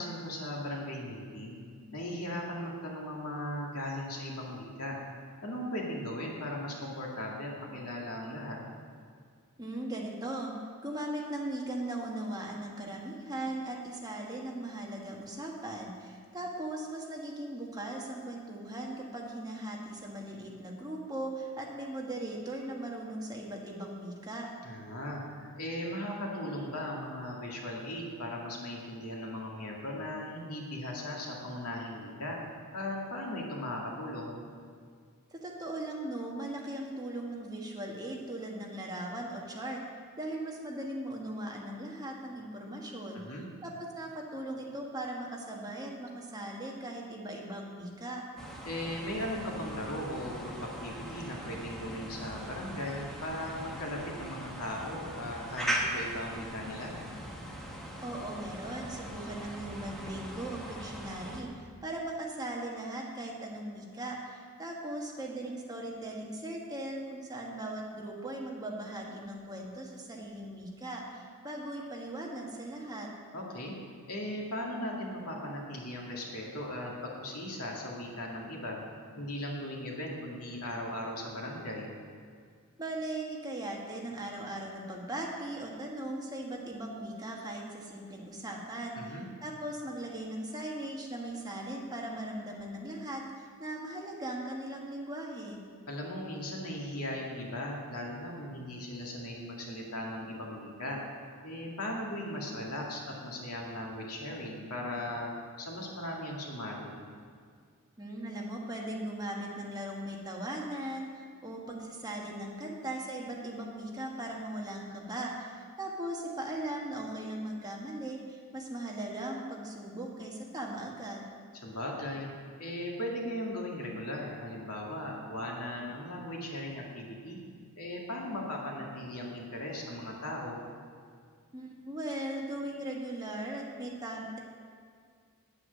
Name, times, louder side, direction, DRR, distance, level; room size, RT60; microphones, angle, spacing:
voice 1, 0.0-1.6 1.9-5.0 5.4-8.6 24.6-32.4 32.7-34.4 43.1-43.5 48.6-56.9 73.3-73.8 74.1-78.8 79.2-81.9 89.0-89.3 95.9-101.0 101.4-107.0 121.6-122.3 122.6-127.4 127.8-130.6, left 1 dB, 80° left, -2 dB, 2.2 m, -38 dB
voice 2, 9.6-10.5 10.8-24.5 35.3-39.8 40.2-43.2 43.6-48.2 58.0-73.1 82.8-93.2 93.6-95.6 108.0-121.2 131.5-134.4, right 1 dB, 15° right, -1 dB, 1.4 m, -39 dB
sound 1, 48.4-61.4, right 1 dB, ahead, 1.4 m, -40 dB
9.5 x 8.9 x 6.5 m, 2.1 s
head